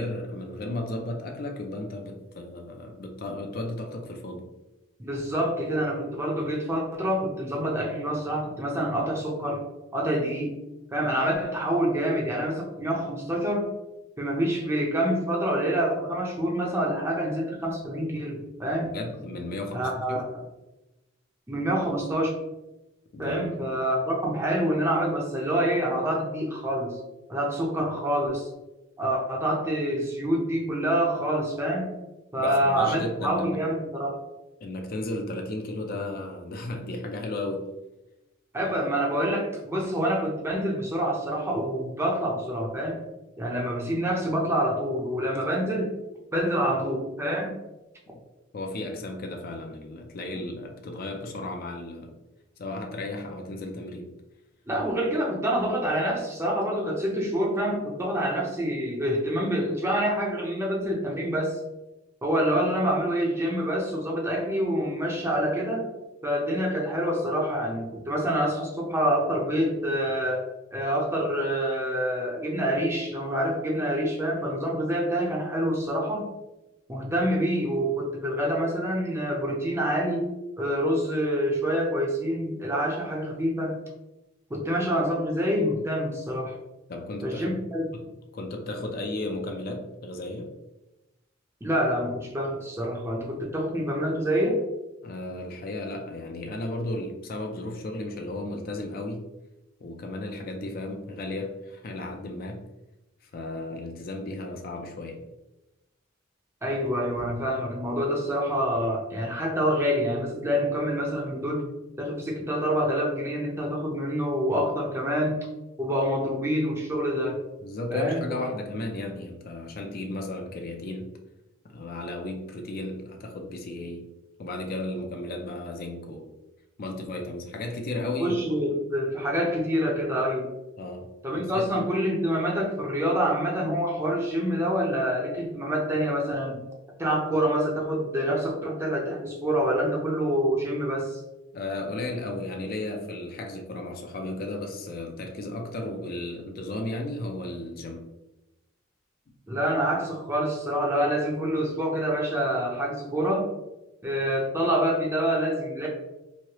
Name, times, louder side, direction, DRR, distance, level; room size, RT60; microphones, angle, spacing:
voice 1, 0.0-4.5 18.8-20.3 23.1-23.6 32.4-33.6 34.6-37.7 48.5-52.2 52.6-54.1 86.9-87.6 87.9-90.5 95.0-99.3 99.8-102.6 103.3-105.2 117.6-121.1 121.6-124.1 124.4-126.3 126.8-128.6 130.8-131.7 141.5-148.1, left 2 dB, 50° left, 3 dB, 0.4 m, -34 dB
voice 2, 5.0-9.6 9.9-10.5 10.9-13.7 14.2-18.9 19.7-20.3 21.5-22.3 23.2-27.0 27.3-28.5 29.0-31.9 32.3-34.2 38.5-43.0 43.4-46.0 46.3-47.5 54.7-61.5 62.2-65.9 66.2-70.4 70.7-76.3 76.9-80.3 80.6-83.8 84.5-86.5 87.2-87.8 91.6-94.6 106.6-111.6 112.0-115.5 115.8-117.4 117.9-118.5 128.2-130.5 131.2-136.6 137.0-141.2 149.5-153.5 154.0-155.9, equal, 15° right, -1 dB, 0.5 m, -26 dB
3.1 x 2.7 x 2.8 m, 1.0 s
head